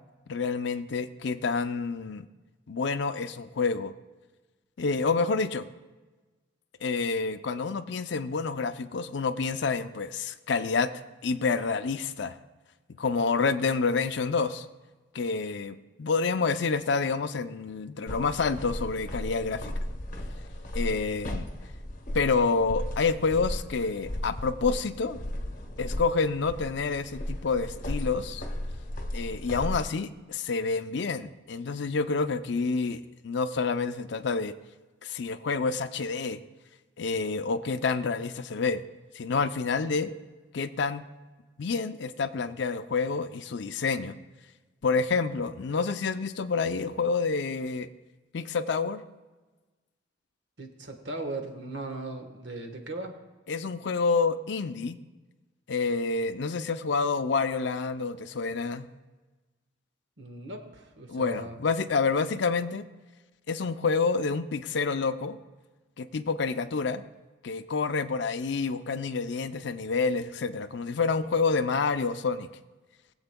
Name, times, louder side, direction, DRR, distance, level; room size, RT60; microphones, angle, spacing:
voice 1, 0.3-2.3 2.7-3.9 4.8-5.7 6.8-10.9 11.2-12.4 13.0-14.7 15.1-19.7 20.7-21.5 22.1-25.2 25.8-28.4 29.1-34.5 35.0-36.4 37.0-38.8 39.1-40.1 40.5-41.0 41.6-44.1 44.8-47.9 48.3-49.0 53.5-55.0 55.7-58.9 61.1-62.8 63.5-65.4 66.0-67.0 67.4-72.5, left 4 dB, 65° left, 11 dB, 0.5 m, -28 dB
sound 1, 18.1-29.9, left 1 dB, 40° left, 0.9 m, -35 dB
voice 2, 50.6-53.1 60.2-61.6, right 2 dB, 65° right, 5 dB, 1.2 m, -38 dB
20.5 x 7.9 x 2.2 m, 1.2 s
head